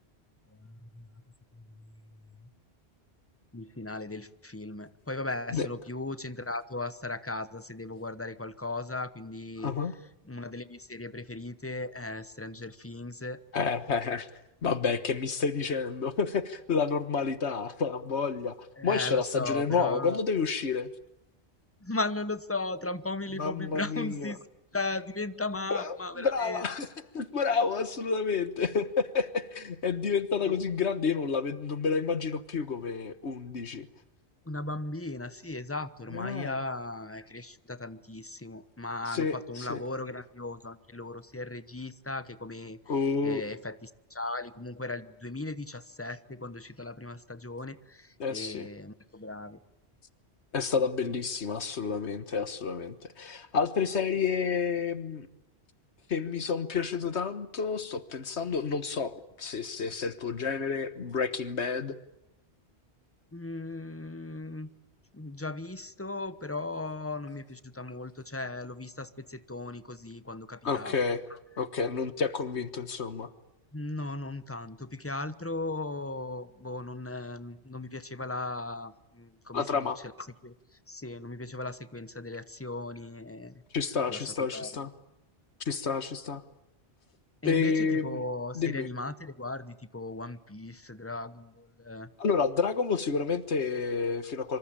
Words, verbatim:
Il finale del film. Poi vabbè, sono Beh, più centrato a stare a casa se devo guardare qualcosa, quindi ah, una delle mie serie preferite è Stranger Things. eh, eh, vabbè, che mi stai dicendo? La normalità, la voglia. Mo' Eh, esce lo la stagione so, nuova, però... quando deve uscire? Ma non lo so, tra un po' Millie Bobby Mamma Brown si mia. sta- diventa Bra- mamma, Brava, veramente. bravo, assolutamente. È diventata così grande, io non, la ved- non me la immagino più come undici. Una bambina, sì, esatto, ormai Eh, ha- è cresciuta tantissimo, ma hanno sì, fatto un sì. lavoro grandioso anche loro, sia il regista che come Uh, eh, effetti speciali. Comunque era il duemiladiciassette quando è uscita la prima stagione, eh sì. e molto bravi. È stata bellissima, assolutamente, assolutamente. Altre serie mh, che mi sono piaciute tanto, sto pensando, non so se, se, se è il tuo genere, Breaking Bad. Mm, già visto, però non mi è piaciuta molto, cioè l'ho vista a spezzettoni così quando Ok, capitava. ok, non ti ha convinto, insomma. No, non tanto, più che altro boh, non, eh, non mi piaceva la, mm, come La si trama. dice, la sequen- sì, non mi piaceva la sequenza delle azioni e Ci sta, ho ci lasciato sta, ci perdere. sta. Ci sta, ci sta. E invece E tipo serie dimmi. animate le guardi tipo One Piece, Dragon Ball. eh. Allora, Dragon Ball sicuramente fino a qualche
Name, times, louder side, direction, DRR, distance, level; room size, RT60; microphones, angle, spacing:
voice 1, 0.6-1.1 1.5-2.0 2.3-2.5 3.5-9.7 10.3-13.4 18.8-20.2 21.8-24.4 24.7-26.6 30.4-30.6 34.5-42.8 43.2-49.6 63.3-64.7 65.1-70.9 73.7-79.9 80.4-80.5 80.9-83.5 84.1-84.7 87.4-92.1, left 2 dB, 15° left, 13 dB, 1.0 m, -37 dB
voice 2, 9.6-9.9 13.5-14.3 14.6-20.9 23.4-24.3 25.7-33.9 36.1-36.6 39.1-39.8 42.9-43.4 48.2-48.7 50.5-55.3 56.1-61.9 70.6-71.2 71.6-73.3 79.5-80.0 83.7-84.9 85.6-86.4 87.4-88.2 88.5-88.9 92.2-94.6, left 5 dB, 75° left, 12 dB, 1.7 m, -30 dB
26.0 x 25.0 x 8.9 m, 0.89 s
omnidirectional pair, 1.1 m